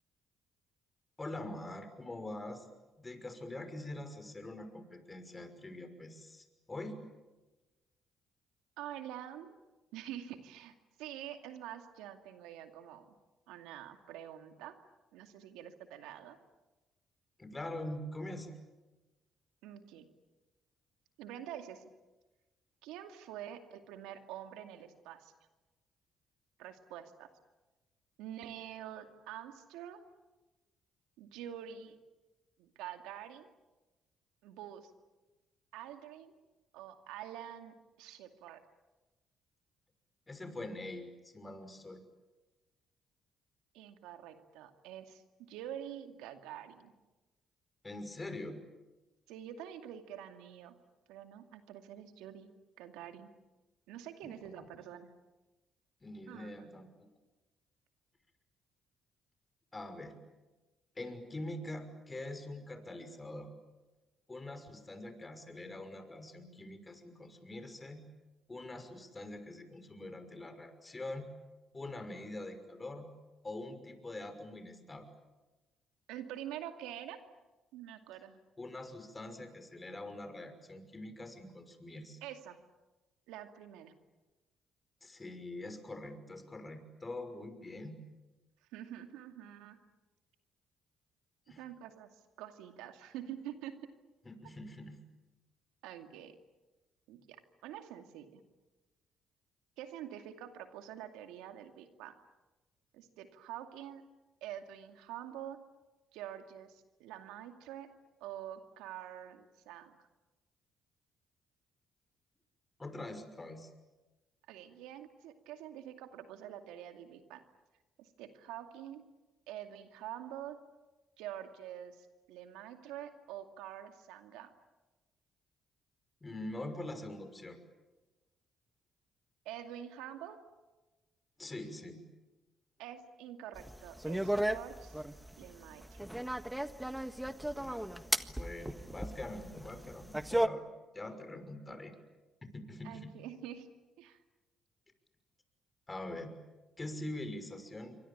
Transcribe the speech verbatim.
Hola Mar, ¿cómo vas? De casualidad quisieras hacer una competencia de trivia, pues hoy. Hola. Sí, es más, yo tengo ya como una pregunta. No sé si quieres que te la haga. Claro, comienza. Ok. La pregunta dice así. ¿Quién fue el primer hombre en el espacio? Respuestas. Neil Armstrong, Yuri Gagarin, Buzz Aldrin o Alan Shepard. Ese fue Neil, si mal no estoy. Incorrecto, es Yuri Gagarin. ¿En serio? Sí, yo también creí que era Neo, pero no, al parecer es Yuri Gagarin. No sé quién es esa No, persona. ni Hmm, idea tampoco. A ver, en química, ¿qué es un catalizador? Una sustancia que acelera una reacción química sin consumirse, una sustancia que se consume durante la reacción, una medida de calor o un tipo de átomo inestable. ¿El primero que era? No me acuerdo. Una sustancia que acelera una reacción química sin consumirse. Esa, la primera. Sí, es correcto, es correcto. Muy bien. Son cosas, cositas. Ok, ya. Una sencilla. ¿Qué científico propuso la teoría del Big Bang? Steve Hawking, Edwin Hubble, Georges Lemaitre o Carl Sagan. Otra vez, otra vez. Ok, ¿quién- ¿qué científico propuso la teoría del Big Bang? Steve Hawking, Edwin Hubble, Georges Lemaitre o Carl Sagan. Mm, Me voy por la segunda opción. Edwin Hubble Sí, sí. es incorrecto, Sonido es corre. Georges Corre. Lemaitre. Escena tres, plano dieciocho, toma uno. Bueno, vas ganando, vas ganando por Acción. ahora. Ya te remontaré. Ok. A ver, ¿qué civilización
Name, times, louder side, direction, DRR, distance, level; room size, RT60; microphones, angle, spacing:
voice 1, 1.2-2.7 3.0-7.0 17.4-18.6 40.3-42.0 47.8-48.6 54.2-54.6 56.0-57.1 59.7-60.2 61.0-63.5 64.3-68.0 68.5-71.3 71.7-73.1 73.4-75.1 78.6-82.2 85.0-88.0 91.5-91.6 94.2-95.0 112.8-113.7 126.2-127.6 131.4-132.0 137.3-140.6 140.9-142.0 142.5-143.1 145.9-146.3 146.8-148.0, left 1 dB, 25° left, 8 dB, 6.0 m, -44 dB
voice 2, 8.8-9.6 9.9-13.1 13.5-14.8 15.1-16.4 19.6-20.1 21.2-21.9 22.8-25.3 26.6-27.3 28.2-30.1 31.2-32.0 32.6-33.5 34.4-34.9 35.7-36.3 36.7-38.6 43.7-46.9 49.3-50.7 51.1-52.5 52.8-53.3 53.9-55.1 56.3-56.7 76.1-77.2 77.7-78.4 82.2-82.6 83.3-83.9 88.7-89.8 91.5-93.7 95.8-96.4 97.1-98.4 99.8-102.2 102.9-104.0 104.4-105.6 106.1-107.9 108.2-109.9 114.5-117.4 118.0-119.0 119.5-120.6 121.2-124.5 129.4-130.4 132.8-135.0 135.4-136.0 141.7-141.8 142.8-143.7 144.0-144.2, right 11 dB, 80° right, 7 dB, 2.4 m, -46 dB
sound 1, 133.6-140.5, right 1 dB, 10° right, 1.6 m, -35 dB
27.5 x 24.5 x 8.8 m, 1.1 s
supercardioid pair, 55°, 0 cm